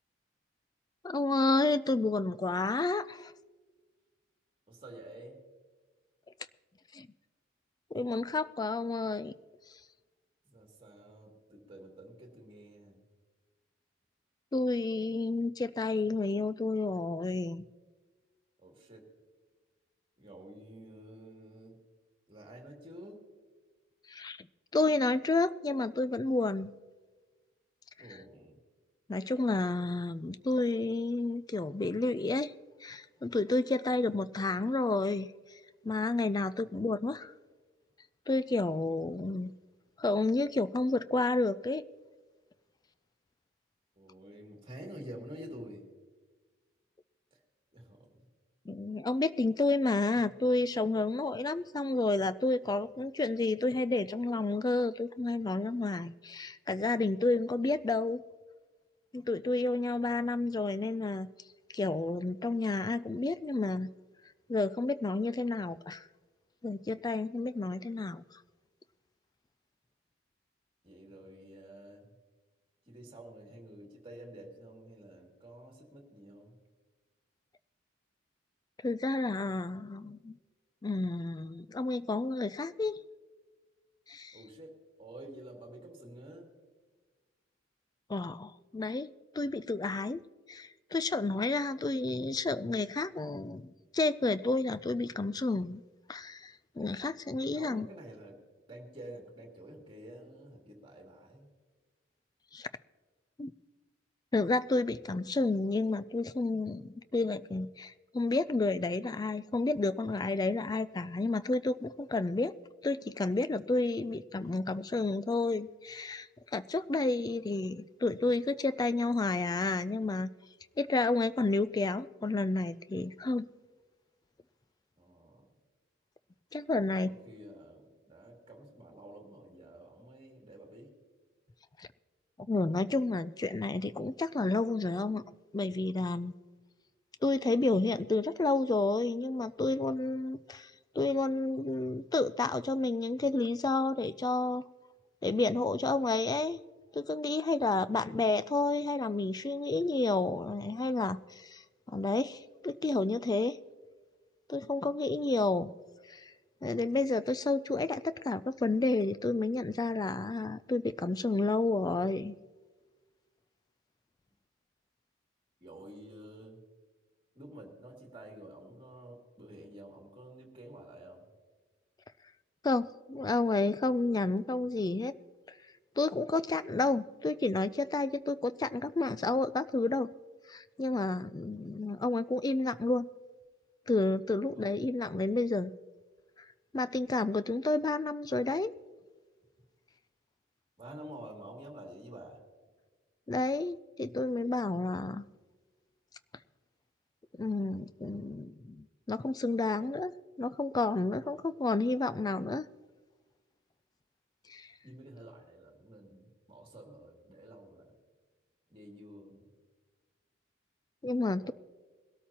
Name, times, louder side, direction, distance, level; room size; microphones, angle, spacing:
voice 1, 1.0-3.3 6.9-7.1 7.9-9.3 14.5-17.6 24.1-24.5 24.7-26.7 29.1-32.5 32.8-35.3 35.8-37.3 38.3-39.5 40.0-41.8 48.7-58.2 59.1-61.3 61.7-63.9 64.5-66.1 66.6-68.4 78.8-80.4 80.8-83.0 84.1-84.4 88.1-90.2 90.5-95.8 96.1-97.9 102.5-102.7 103.4-103.5 104.3-112.5 112.8-120.3 120.8-123.5 126.5-127.1 131.8-131.9 132.5-135.2 135.5-136.3 137.2-140.7 141.0-144.6 145.2-146.6 146.9-151.6 151.9-153.6 154.5-155.7 156.1-156.3 156.6-162.3 172.6-175.1 176.0-180.1 180.5-183.1 183.9-185.7 186.7-188.7 193.3-195.2 197.4-200.1 200.4-202.7 204.5-204.7 211.0-211.5, left 3 dB, 20° left, 0.3 m, -30 dB
voice 2, 4.7-5.4 8.2-8.3 10.4-13.0 18.6-19.1 20.2-21.8 22.3-23.2 28.0-28.6 36.6-36.8 44.0-45.9 47.3-47.4 47.7-48.3 50.1-50.3 59.9-60.3 70.8-72.2 72.8-76.6 84.3-86.5 97.5-98.4 98.7-101.5 125.0-125.5 126.9-130.9 147.9-148.4 165.6-166.6 167.3-171.3 184.5-184.8 190.8-192.4 197.8-198.5 199.8-199.9 201.1-201.6 204.8-208.0 208.7-209.6 211.4-211.5, right 1 dB, 30° right, 2.4 m, -50 dB
21.5 x 13.0 x 2.9 m
head